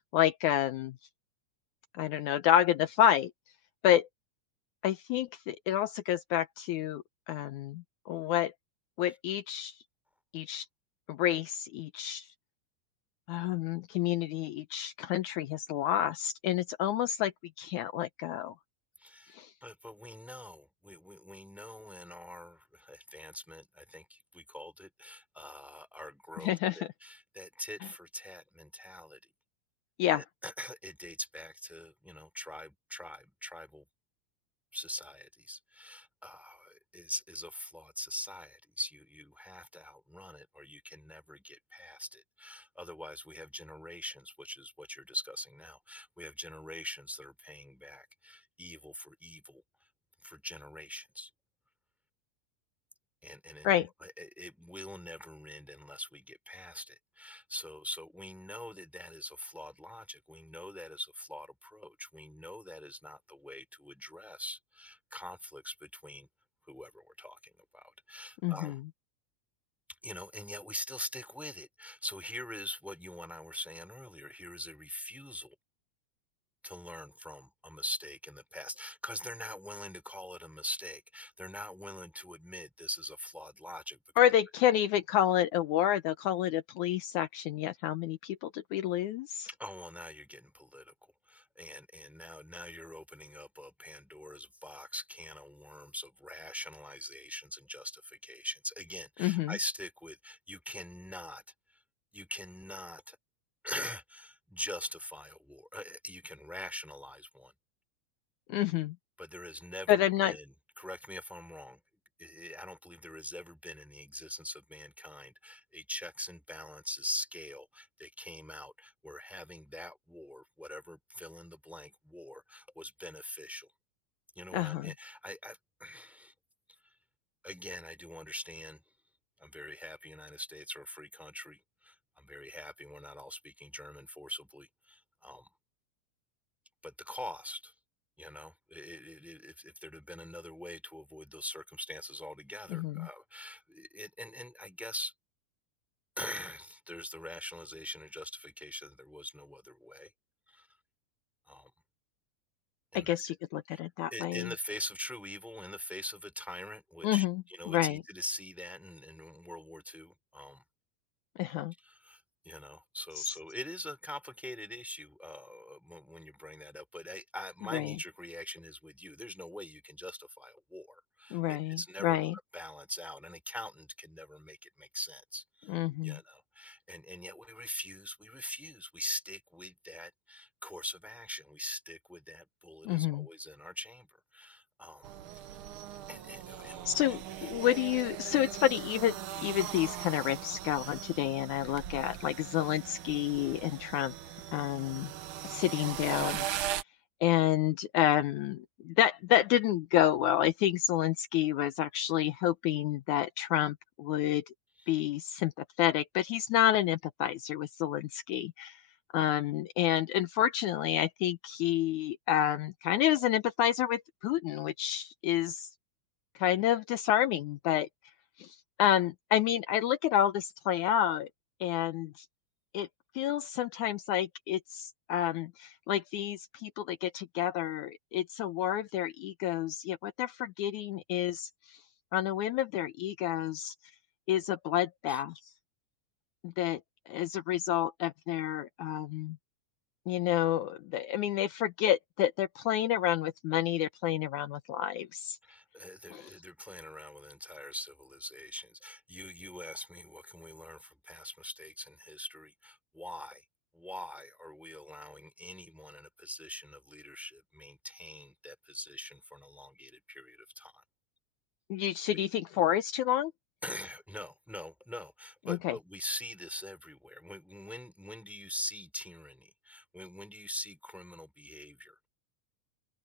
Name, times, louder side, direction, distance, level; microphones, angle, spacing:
voice 1, 0.1-1.0 2.0-3.3 3.8-4.1 4.8-8.5 9.0-9.8 10.3-10.7 11.1-12.3 13.3-17.3 17.6-18.5 19.3-19.5 26.4-26.8 30.0-30.2 53.6-53.9 68.4-68.8 84.2-89.5 99.2-99.6 108.5-109.0 109.9-110.4 124.5-124.9 142.7-143.1 152.9-154.5 157.0-157.3 157.7-158.0 161.4-161.7 163.2-163.3 167.7-168.0 171.3-171.8 172.0-172.4 175.7-176.2 182.9-183.3 186.9-194.1 194.5-195.1 195.5-196.8 197.2-204.5 204.9-208.8 209.1-215.7 216.4-217.9 218.4-221.3 221.6-222.3 222.7-222.9 223.2-231.8 232.1-233.7 234.3-235.3 236.4-236.8 237.1-239.4 240.1-245.4 246.1-246.3 261.7-263.3 265.5-265.8, left 12 dB, 75° left, 2.1 m, -29 dB
voice 2, 19.0-29.2 30.2-33.9 34.7-49.9 50.2-51.3 53.2-66.3 66.6-68.8 70.0-75.6 76.6-84.0 89.5-101.4 101.7-101.8 102.1-103.2 103.6-107.5 109.2-110.4 110.8-111.8 112.2-123.7 124.4-126.3 126.8-126.9 127.4-128.8 129.4-135.5 136.8-137.7 138.2-145.1 146.2-150.1 150.5-150.7 151.5-151.7 152.9-153.1 153.7-160.6 161.8-175.8 176.0-185.1 186.1-187.5 188.2-188.4 204.8-205.0 235.1-235.2 245.4-253.4 253.7-260.8 262.1-262.2 263.6-272.1, left 1 dB, ahead, 3.6 m, -43 dB
sound 1, 185.0-196.8, right 11 dB, 85° right, 1.2 m, -40 dB
omnidirectional pair, 3.7 m